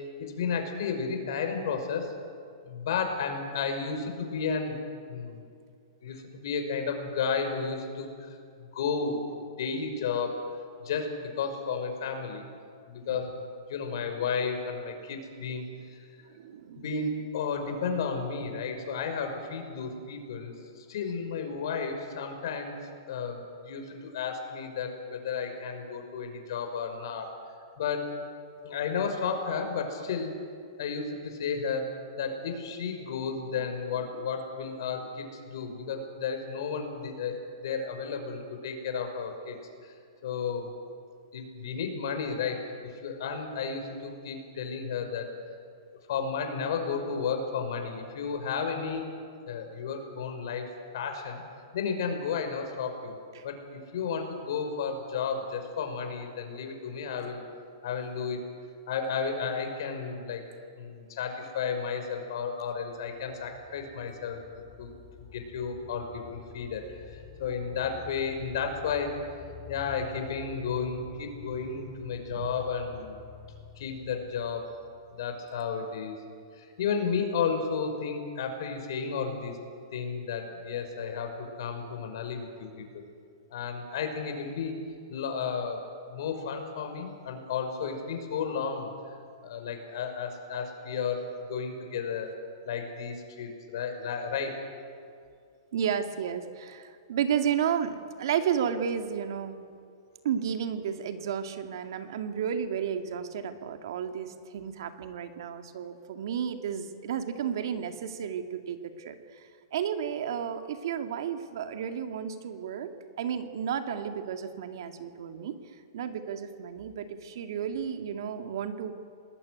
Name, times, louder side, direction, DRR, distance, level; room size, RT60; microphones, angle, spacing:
voice 1, 0.2-2.2 2.6-4.8 5.1-5.5 6.0-8.4 8.7-9.2 9.6-10.4 10.8-12.4 12.9-13.3 13.7-16.0 16.8-22.8 23.1-27.3 27.8-28.1 28.6-30.3 30.8-31.9 32.2-39.6 39.8-39.9 40.2-40.8 41.3-45.3 46.1-49.1 49.5-51.4 51.7-53.1 53.4-57.4 57.8-58.4 58.9-60.4 60.8-64.4 64.8-69.1 69.7-73.2 73.8-74.7 75.2-76.2 76.6-79.5 79.9-83.0 83.5-84.8 85.1-85.8 86.1-88.9 89.4-92.3 92.6-94.5, left 5 dB, 60° left, 5 dB, 5.7 m, -33 dB
voice 2, 16.3-16.9 17.8-17.9 33.5-33.7 34.0-34.2 35.6-35.7 53.3-53.4 72.3-72.5 95.7-99.7 100.2-118.9, right 8 dB, 65° right, 7 dB, 2.2 m, -32 dB
sound 1, 63.0-75.5, left 6 dB, 25° left, 2.6 m, -50 dB
26.5 x 20.0 x 9.5 m, 2.3 s
hypercardioid pair, 150°, 2 cm